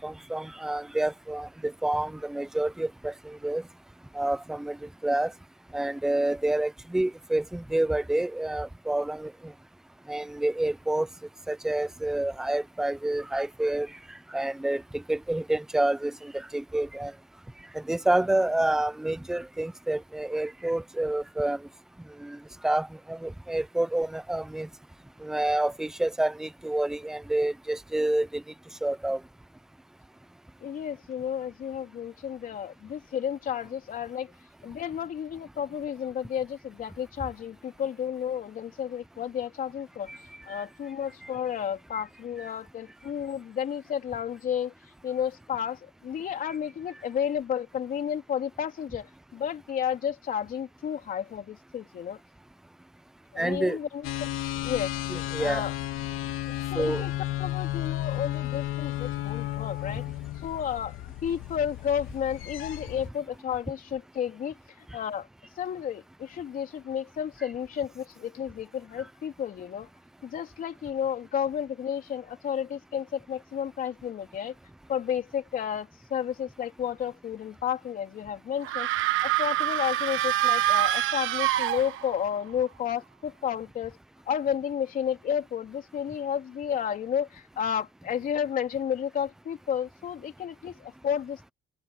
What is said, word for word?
come from uh, they are from, they form the majority of passengers uh, from middle class, and uh, they are actually facing day by day uh, problem in the airports such as uh, higher prices, high fare, and uh, ticket hidden charges in the ticket, and, and these are the uh, major things that uh, airports uh, firms, mm, staff, uh, airport owner uh, means uh, officials are need to worry, and uh, just uh, they need to sort out. Yes, you know, as you have mentioned, the these hidden charges are like they are not giving a proper reason, but they are just exactly charging. People don't know themselves like what they are charging for. Uh, too much for uh, parking lot, then food, then you said lounging, you know, spas. They are making it available, convenient for the passenger, but they are just charging too high for these things, you know. And And uh, even when we talk, yes, yeah, uh, so if we talk about, you know, only these things just won't work, right? So uh, people, government, even the airport authorities should take the uh, some we should they should make some solutions which at least they could help people, you know. Just like, you know, government regulation authorities can set maximum price limit, right, for basic uh, services like water, food, and parking, as you have mentioned. Affordable alternatives like uh, establish low co- uh, low cost food counters or vending machine at airport. This really helps the uh, you know uh, as you have mentioned middle class people, so they can at least afford this.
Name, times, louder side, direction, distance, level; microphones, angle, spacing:
voice 1, 0.0-3.6 4.1-4.8 5.0-5.3 5.7-9.5 10.1-11.1 11.5-13.9 14.3-17.1 17.7-21.6 22.2-22.4 22.6-24.7 25.2-28.4 28.8-29.2 40.1-40.2 40.5-40.6 42.4-42.5 53.4-53.8 55.1-55.7 56.8-57.1, right 1 dB, ahead, 0.5 m, -28 dB
voice 2, 30.6-34.3 34.6-40.1 40.4-44.7 45.0-52.2 53.3-54.3 54.5-54.9 55.4-55.7 56.7-57.1 57.4-60.0 60.4-61.0 61.2-64.6 64.9-65.3 65.6-69.9 70.2-74.5 74.9-78.9 79.2-84.0 84.3-91.5, left 8 dB, 40° left, 3.4 m, -32 dB
sound 1, 54.0-63.1, left 14 dB, 80° left, 3.0 m, -33 dB
sound 2, 78.6-82.3, right 14 dB, 70° right, 1.2 m, -26 dB
cardioid pair, 175°, 21 cm